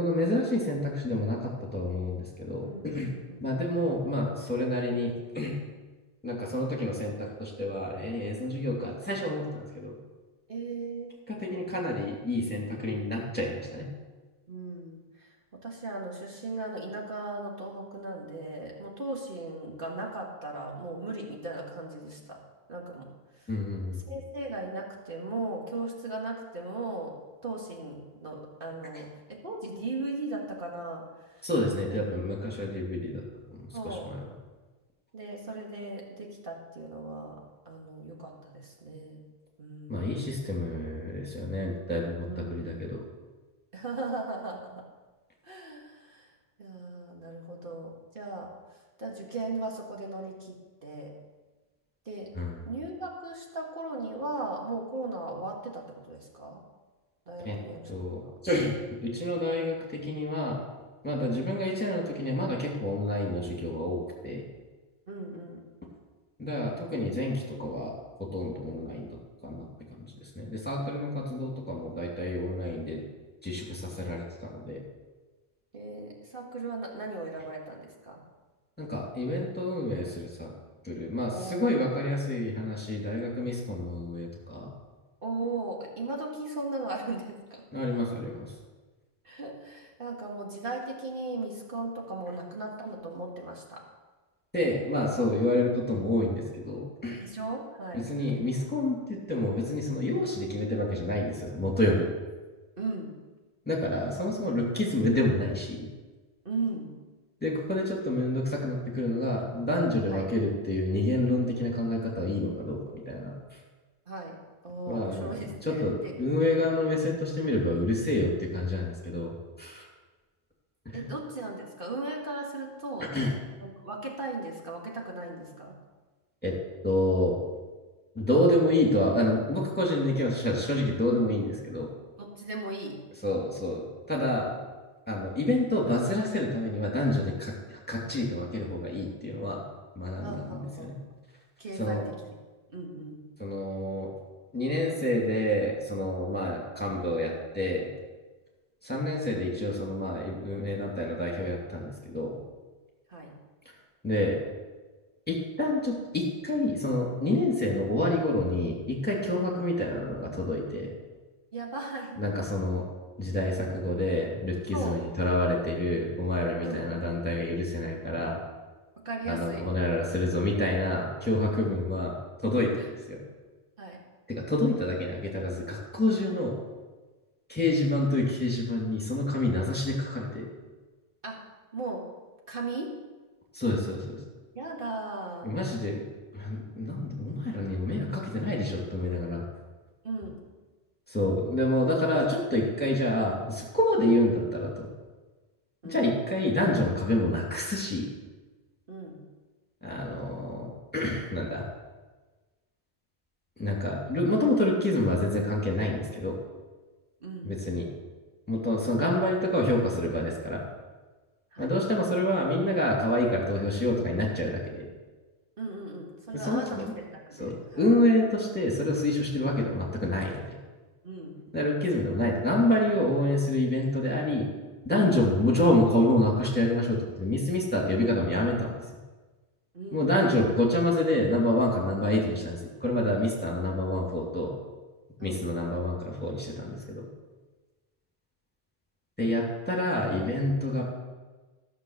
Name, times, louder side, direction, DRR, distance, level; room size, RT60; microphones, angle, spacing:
voice 1, 0.0-3.1 3.4-5.6 6.2-10.0 11.3-13.9 23.5-24.0 31.4-33.2 33.5-34.2 39.9-43.0 52.4-52.6 57.4-57.6 57.9-58.8 59.0-60.6 61.0-64.4 66.4-67.9 68.2-69.2 69.4-69.7 70.0-73.0 73.4-74.8 78.8-80.5 80.8-84.7 87.7-88.5 94.5-97.2 98.1-102.1 103.7-105.9 107.4-113.3 114.9-119.9 120.8-121.1 123.1-123.3 126.4-126.6 126.8-127.4 128.1-131.9 133.2-134.5 135.1-139.6 140.0-141.0 141.8-142.0 143.4-144.1 144.5-147.9 148.8-152.4 154.0-154.4 155.3-160.9 162.2-162.8 163.2-168.4 169.3-172.1 172.4-172.8 173.1-173.2 174.3-176.6 177.5-180.5 183.5-184.2 185.4-186.0 186.3-189.4 191.1-194.9 195.8-198.1 199.8-201.6 203.6-206.4 207.4-207.9 208.5-210.6 211.6-214.8 216.3-216.9 217.4-220.4 221.5-224.5 224.8-228.8 229.9-234.5 235.2-237.1 239.2-240.8, left 1 dB, 10° left, -3 dB, 2.5 m, -28 dB
voice 2, 2.6-3.4 10.5-11.2 11.5-11.8 14.5-22.4 22.7-23.5 24.1-31.5 31.9-32.0 33.7-34.1 35.1-39.2 39.6-40.2 42.3-42.8 43.7-44.9 45.4-46.3 46.6-48.5 49.0-51.2 52.1-56.6 57.3-58.4 65.1-65.7 75.7-78.2 81.3-82.1 85.2-87.7 89.2-93.8 97.2-98.4 102.8-103.2 106.5-107.0 110.1-110.2 114.1-116.1 120.9-123.1 123.6-125.8 132.2-133.0 140.2-141.1 141.6-142.3 142.7-143.3 153.1-153.4 159.3-159.6 161.5-162.2 164.7-165.0 166.6-167.2 169.0-169.6 173.8-174.0 181.2-182.2 182.5-183.0 184.6-185.6 190.0-190.5 195.8-196.1 198.9-199.3 207.2-207.5 211.5-211.7 215.6-217.9 221.0-221.5 229.7-230.5 235.2-235.5, right 2 dB, 60° right, -1 dB, 1.9 m, -37 dB
14.0 x 6.7 x 6.5 m, 1.3 s
omnidirectional pair, 1.0 m